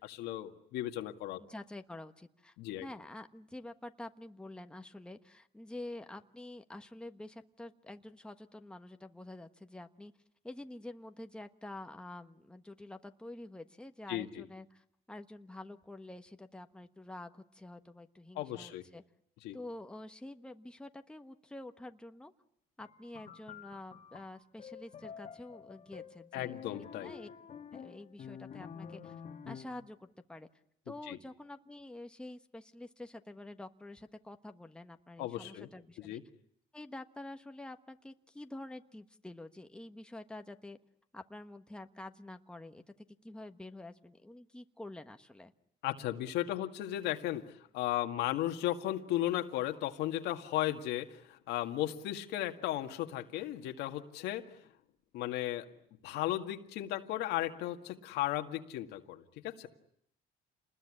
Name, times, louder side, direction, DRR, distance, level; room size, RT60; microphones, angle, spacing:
voice 1, 0.0-1.4 2.6-2.9 14.1-14.4 18.4-18.8 19.4-19.6 26.3-27.1 31.1-31.2 35.2-35.7 36.0-36.2 45.8-54.6 55.1-55.7 56.0-59.7, left 13 dB, 90° left, 5 dB, 2.0 m, -35 dB
voice 2, 1.4-2.5 2.8-10.1 10.4-19.0 19.5-22.3 22.8-27.3 27.7-29.1 29.5-30.5 30.9-36.2 36.7-40.8 41.1-42.8 43.2-45.5, left 1 dB, 5° left, 6 dB, 1.3 m, -48 dB
sound 1, 22.8-29.9, left 7 dB, 45° left, 1.6 m, -49 dB
28.5 x 20.5 x 9.9 m, 0.73 s
cardioid pair, 110°, 17 cm